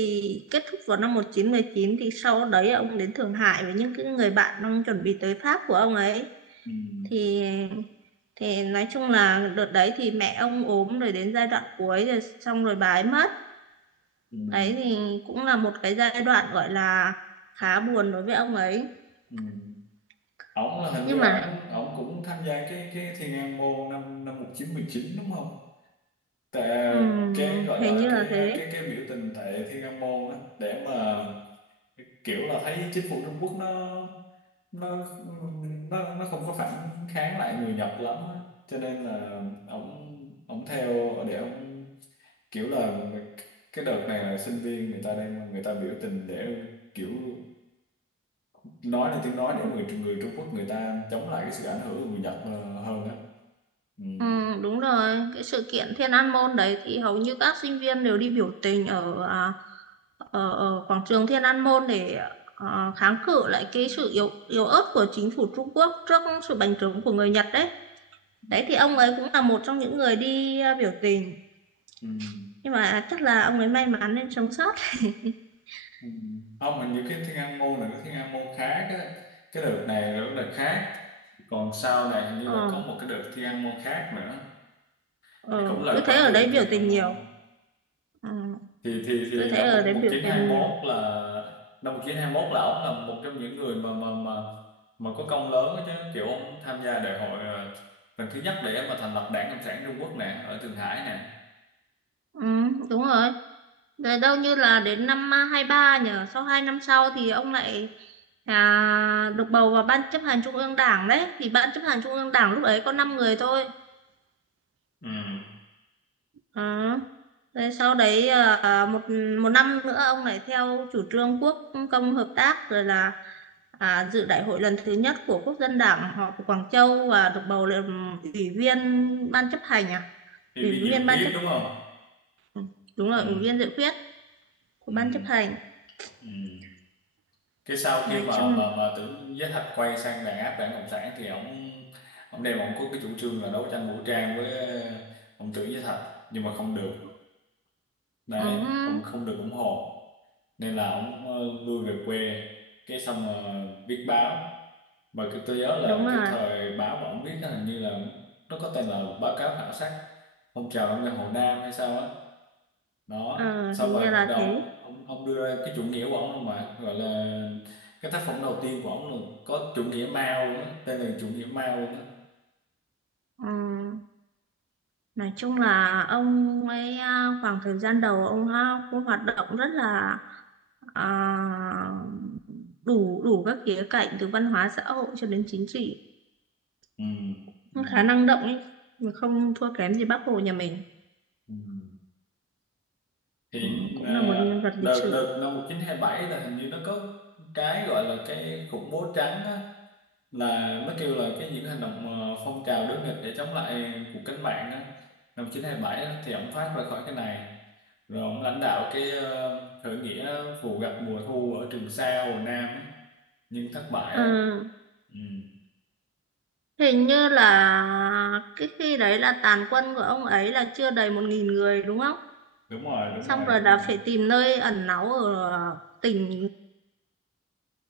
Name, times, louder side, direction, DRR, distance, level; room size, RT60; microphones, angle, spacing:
voice 1, 0.0-6.3 7.1-7.9 8.4-13.3 14.5-17.2 17.6-18.9 21.1-21.4 26.9-28.6 54.2-59.6 60.3-67.7 68.5-71.4 72.2-72.3 72.6-75.3 75.7-75.9 82.5-82.8 85.4-87.2 88.2-88.6 89.4-90.7 102.3-103.4 104.0-107.9 108.5-113.7 116.6-117.1 117.5-123.4 123.8-130.1 130.6-131.3 132.6-132.7 133.0-134.0 134.9-135.6 136.0-136.1 138.1-138.7 148.4-149.0 155.9-156.4 163.4-164.6 173.4-174.0 175.2-180.4 181.0-186.0 187.7-188.6 189.0-190.9 193.5-195.2 214.1-214.7 216.8-222.2 223.3-226.5, right 7 dB, 85° right, 13 dB, 0.3 m, -24 dB
voice 2, 6.7-7.1 14.3-14.7 19.3-19.7 20.5-25.5 26.5-31.4 32.2-34.2 34.7-41.9 42.5-43.2 43.7-46.7 46.9-47.4 48.8-53.2 54.0-54.4 68.5-68.6 72.0-72.5 76.0-79.1 79.5-80.8 81.5-84.5 85.6-87.2 88.8-91.6 91.8-94.5 95.0-97.7 98.2-101.3 115.0-115.5 130.5-131.7 133.1-133.4 134.9-135.3 136.2-136.6 137.7-145.0 145.4-146.0 146.3-147.0 148.3-149.8 150.6-152.4 152.9-154.4 155.1-158.2 158.5-160.0 160.5-162.1 163.1-163.4 163.7-172.0 187.0-187.4 187.7-188.1 191.5-191.9 193.5-194.5 194.8-197.1 197.4-199.7 200.3-204.9 205.4-207.5 208.1-212.9 213.5-214.3 215.1-215.5 222.7-223.8, left 1 dB, 55° left, -2 dB, 1.4 m, -30 dB
14.0 x 5.0 x 2.5 m, 1.0 s
head